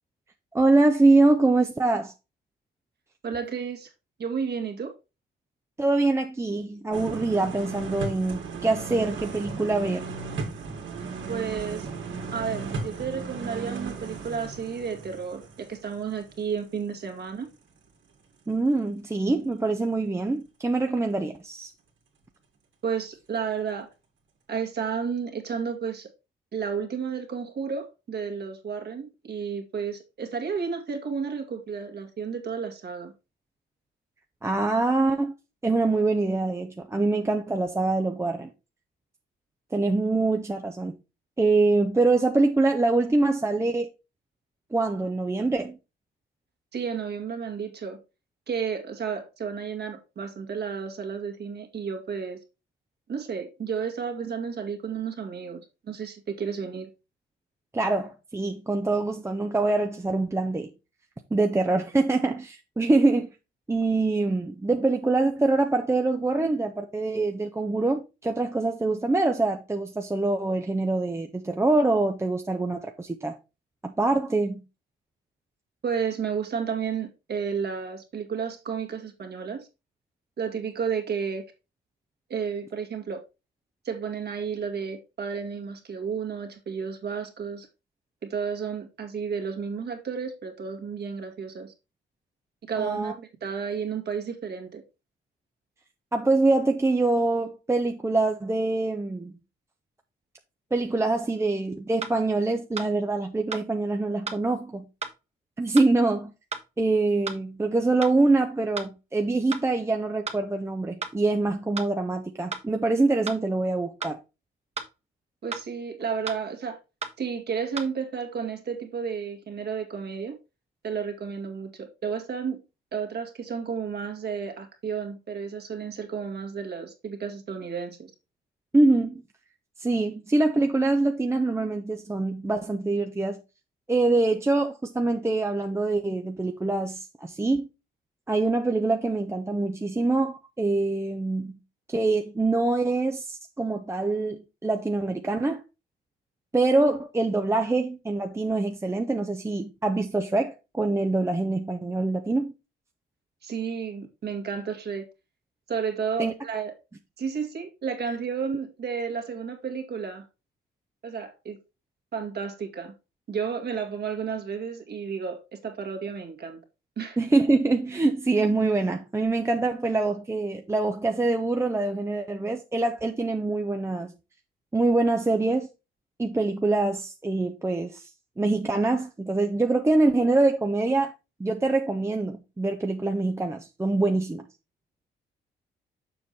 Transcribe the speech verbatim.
Hola, Fío, ¿cómo estás? Hola Cris, yo muy bien, ¿y tú? Todo bien aquí, aburrida, pensando en qué hacer, qué película ver. Pues, a ver, yo te recomendaría una película así de terror, ya que estamos aquí en fin de semana. Mm, sí, me parece muy bien. ¿Qué me recomendarías? Pues la verdad, están echando pues la última del Conjuro de los Warren y pues estaría bien hacer como una recopilación de toda la saga. Ah, es una muy buena idea, de hecho. A mí me encanta la saga de los Warren. Tenés mucha razón. Eh, pero esa película, la última sale ¿cuándo? ¿En noviembre? Sí, en noviembre me han dicho que, o sea, se van a llenar bastante las salas de cine y yo pues, no sé, yo estaba pensando en salir con unos amigos, no sé si te quieres venir. Claro, sí, con todo gusto. Nunca voy a rechazar un plan de, de terror. Y de películas de terror, aparte de los Warren, de, aparte de- del Conjuro, ¿qué otras cosas te gustan ver? O sea, ¿te gusta solo el género de, de terror o te gusta alguna otra cosita aparte? Pues me gustan también eh, las películas cómicas españolas. Lo típico de que, eh, por ejemplo, se ponen ahí lo de Padre no hay más que uno, Ocho apellidos vascos, que todos son así de los mismos actores, pero todos bien graciosos. Y cada una Ah, ambientada ahí en un país diferente. ah, pues fíjate que yo películas de mm, películas así de, de españoles, la verdad, las películas españolas no las conozco. Sí, no. Eh, creo que solo una, pero es viejita y ya no recuerdo el nombre. Y es más como dramática. Me parece interesante, lo voy a buscar. Pues sí, la verdad, o sea, si quieres empezar con este tipo de género de comedia, te lo recomiendo mucho. Luego están otras que son como más de acción, pero esas suelen ser como más de las típicas estadounidenses. Ujú. Sí, sí, las películas latinas normalmente son bastante divertidas. Eh, de hecho, justamente hablando de, de películas así, hay una película que me encanta muchísimo, eh, que no es como tal latinoamericana, pero el doblaje en latino es excelente. No sé si has visto Shrek con el doblaje en español latino. Sí, me encanta Shrek. Sobre todo Te- la, sí, sí, sí, la canción de la segunda película, o sea, es fantástica. Yo me la pongo algunas veces y digo, esta parodia me encanta. Sí, es muy buena. A mí me encanta pues la voz que, la voz que hace de burro, la de Eugenio Derbez. Él, ha- él tiene muy buenas, muy buenas series y películas eh, pues mexicanas. Entonces, yo creo que en el género de comedia, yo te recomiendo ver películas mexicanas. Son buenísimas.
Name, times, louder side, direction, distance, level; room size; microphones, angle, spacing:
voice 1, 0.5-2.1 5.8-10.0 18.5-21.7 34.4-35.3 35.6-38.5 39.7-41.0 41.4-43.9 44.7-45.8 57.7-60.7 61.3-63.3 63.7-73.4 73.8-74.6 92.8-93.1 96.1-99.3 100.7-104.9 105.6-106.3 106.8-114.2 128.7-129.2 129.8-133.4 133.9-137.7 138.3-141.6 141.9-145.6 146.5-152.5 156.2-156.3 167.2-174.1 174.7-175.7 176.2-178.1 178.4-181.1 181.4-184.4, right 2 dB, 15° right, 0.7 m, -24 dB
voice 2, 3.2-3.9 4.2-4.9 11.3-11.9 12.3-17.5 22.8-23.9 24.5-26.1 26.5-33.1 46.7-48.0 48.5-52.4 53.1-56.9 75.8-79.7 80.4-81.4 82.3-83.2 83.8-87.7 88.2-91.7 92.7-94.8 115.4-116.8 117.2-120.4 120.8-122.6 122.9-128.1 153.4-155.1 155.7-156.8 157.2-160.3 161.0-161.6 162.1-162.9 163.3-166.6 167.0-167.2, right 6 dB, 55° right, 2.0 m, -32 dB
sound 1, 6.9-16.7 17.1-17.2, right 4 dB, 70° right, 2.2 m, -36 dB
sound 2, 101.3-101.4 102.0-102.2 102.8-102.9 103.5-103.7 104.3-104.4 105.0-105.1 105.8-105.9 106.5-106.6 107.3-107.4 108.0-108.1 108.8-108.9 109.5-109.7 110.3-110.4 111.0-111.2 111.8-111.9 112.5-112.7 113.3-113.4 114.0-114.1 114.8-114.9 115.5-115.7 116.3-116.4 117.0-117.1 117.8-117.9, right 4 dB, 30° right, 1.3 m, -33 dB
6.9 x 5.0 x 4.2 m
cardioid pair, 90°, 20 cm